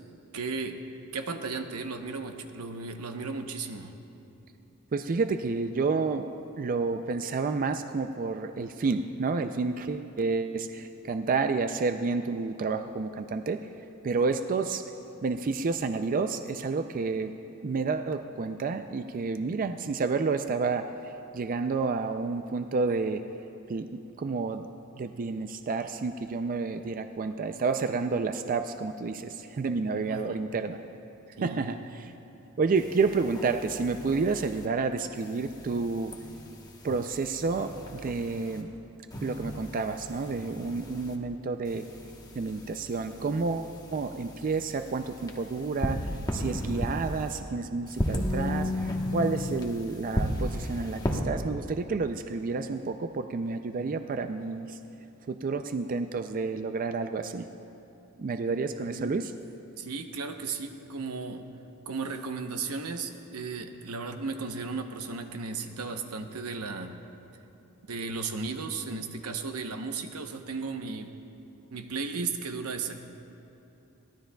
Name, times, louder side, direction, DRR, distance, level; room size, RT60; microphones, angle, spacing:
voice 1, 0.3-0.8 1.1-4.0 30.1-30.4 31.4-31.7 58.8-59.2 59.8-61.4 61.9-67.1 67.9-71.1 71.7-73.0, right 4 dB, 85° right, 6 dB, 0.9 m, -35 dB
voice 2, 4.9-6.3 6.6-13.7 14.0-14.8 15.2-17.3 17.6-23.2 23.7-24.7 25.0-30.8 31.4-32.1 32.6-36.1 36.8-38.7 39.2-41.9 42.4-54.8 55.3-57.5 58.2-59.3, right 4 dB, 40° right, 8 dB, 0.4 m, -30 dB
sound 1, 32.7-34.7 35.1-38.6 39.1-41.2 41.6-47.4 47.9-51.2, left 1 dB, 20° left, 1.1 m, -35 dB
22.5 x 16.5 x 2.3 m, 2.9 s
head